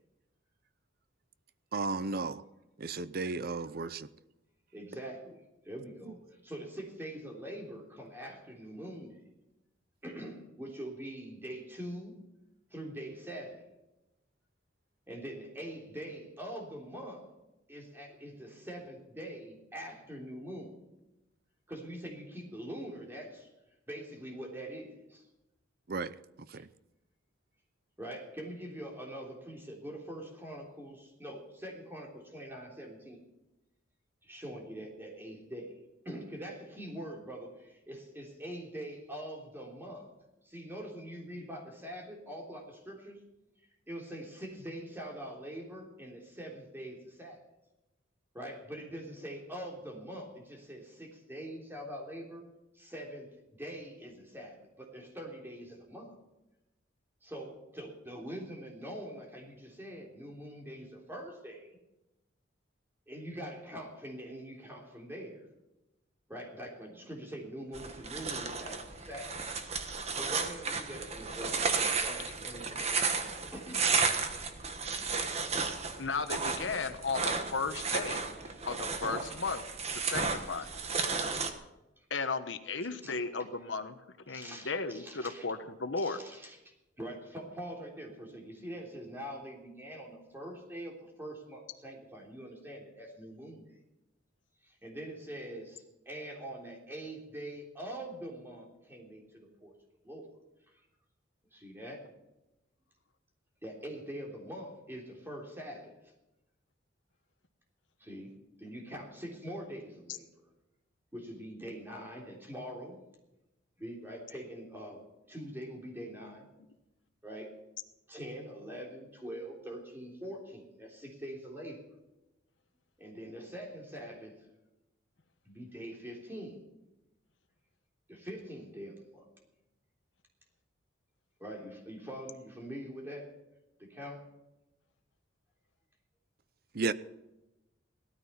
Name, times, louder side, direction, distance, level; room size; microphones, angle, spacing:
voice 1, 1.7-2.4 2.8-4.1 25.9-26.1 26.5-26.7 136.7-136.9, right 4 dB, 50° right, 0.6 m, -33 dB
voice 2, 4.7-9.2 10.0-12.2 12.7-13.6 15.1-17.3 17.7-20.8 21.7-23.5 23.9-25.3 26.5-26.6 28.0-33.2 34.2-35.8 36.0-40.1 40.4-43.2 43.9-47.4 48.3-52.4 52.7-56.2 57.2-61.8 63.1-65.5 66.3-69.4 69.7-73.1 73.5-73.8 78.3-78.6 79.2-79.3 80.0-80.4 81.3-81.4 82.0-82.1 82.8-83.2 84.3-85.5 86.0-86.6 87.0-93.8 94.6-99.7 100.0-100.2 100.7-100.8 101.5-102.1 103.6-106.1 108.0-108.3 108.6-110.3 111.1-113.0 113.8-115.0 115.3-116.5 117.2-117.5 118.1-121.8 123.0-124.4 125.4-126.6 128.1-129.3 131.4-133.3 133.8-134.2, right 1 dB, 10° right, 3.4 m, -44 dB
sound 1, 67.7-81.5, right 4 dB, 35° right, 1.4 m, -33 dB
voice 3, 76.0-78.2 78.7-79.6 79.9-80.7 82.1-84.0 84.3-86.2, left 4 dB, 70° left, 1.2 m, -35 dB
17.5 x 13.0 x 5.8 m
head